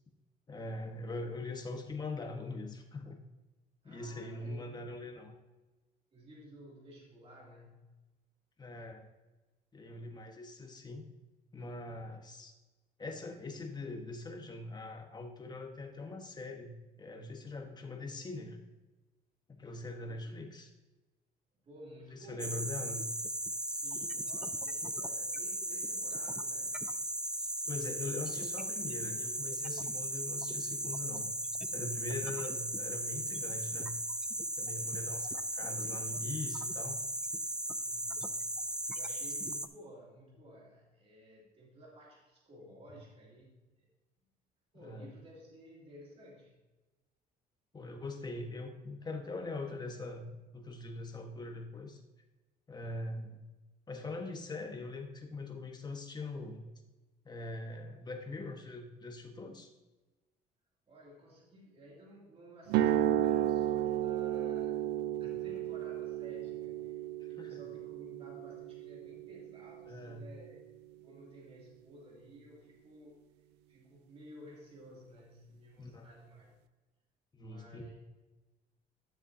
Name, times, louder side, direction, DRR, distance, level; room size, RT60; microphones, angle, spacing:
voice 1, 0.5-3.2 3.8-5.4 8.6-9.1 9.7-11.1 11.5-12.5 13.0-18.6 19.5-20.7 22.1-23.0 27.4-31.3 31.7-34.0 34.6-37.0 44.7-45.1 47.7-52.0 52.7-53.5 53.9-56.7 57.2-59.7 67.2-67.6 69.9-70.3 75.8-76.1 77.3-77.8, left 2 dB, 25° left, 3 dB, 1.4 m, -42 dB
voice 2, 3.8-4.9 6.1-8.0 19.6-20.5 21.6-22.6 23.7-26.8 34.8-35.1 37.8-43.9 44.7-46.6 60.9-70.6 71.0-73.2 73.7-76.5 77.4-78.0, right 1 dB, 35° right, -4 dB, 2.7 m, -55 dB
sound 1, 22.4-39.7, right 1 dB, 5° right, 0.5 m, -37 dB
sound 2, 62.7-70.7, right 11 dB, 85° right, 0.5 m, -33 dB
12.5 x 7.1 x 2.8 m, 1.2 s
cardioid pair, 110°, 17 cm